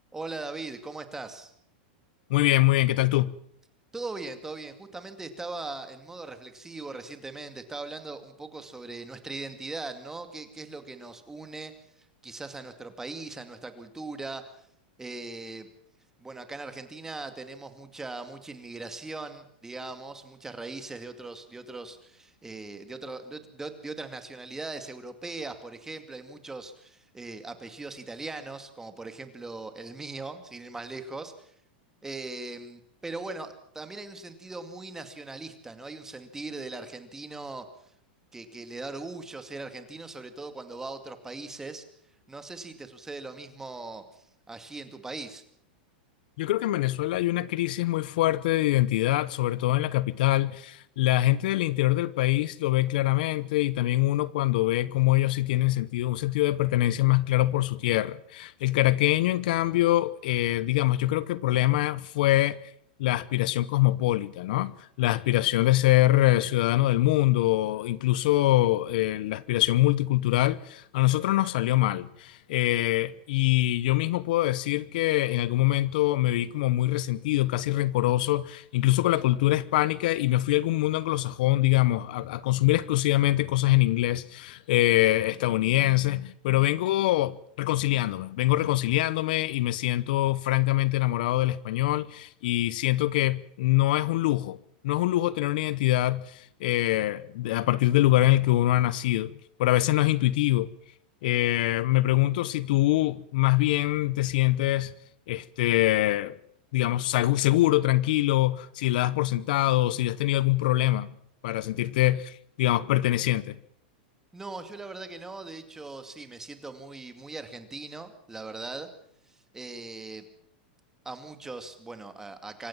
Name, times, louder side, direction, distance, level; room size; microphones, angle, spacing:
voice 1, 0.1-1.5 3.9-14.7 15.0-15.7 16.2-31.5 32.0-37.7 38.3-41.8 42.3-45.4 114.3-118.9 119.3-120.3 121.0-122.7, right 3 dB, 10° right, 2.3 m, -40 dB
voice 2, 2.3-3.3 46.4-62.7 63.0-94.6 94.8-100.7 101.2-104.9 105.3-106.4 106.7-111.1 111.4-113.6, left 16 dB, 65° left, 0.8 m, -24 dB
25.5 x 15.0 x 7.4 m
supercardioid pair, 135°, 5 cm